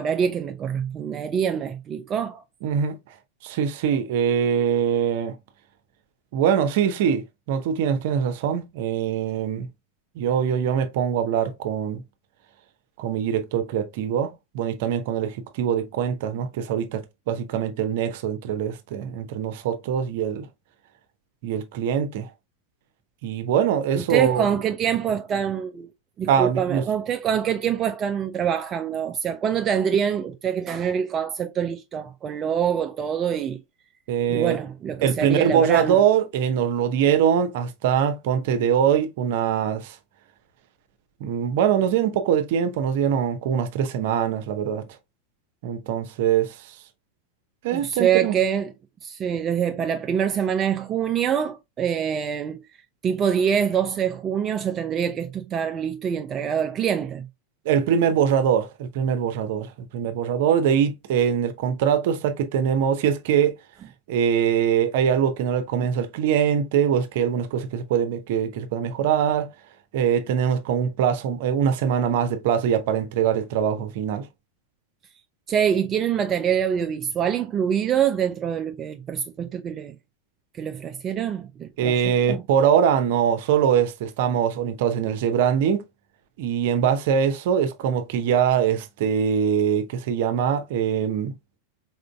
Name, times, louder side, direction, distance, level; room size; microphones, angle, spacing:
voice 1, 0.0-2.4 24.0-25.9 26.2-33.6 34.3-36.0 47.7-48.7 49.0-52.6 53.0-57.3 75.5-80.0 80.6-82.4, right 8 dB, 25° right, 0.4 m, -25 dB
voice 2, 2.6-3.0 3.4-5.4 6.3-9.7 10.1-12.0 13.0-20.5 21.4-22.3 23.2-24.4 26.3-26.8 34.1-34.6 35.0-40.0 41.2-44.8 45.6-46.7 47.6-48.3 57.6-63.6 64.1-69.5 69.9-74.3 81.8-85.8 86.4-91.3, right 8 dB, 50° right, 0.7 m, -23 dB
4.2 x 3.8 x 2.2 m
figure-of-eight pair, 90°, 0 cm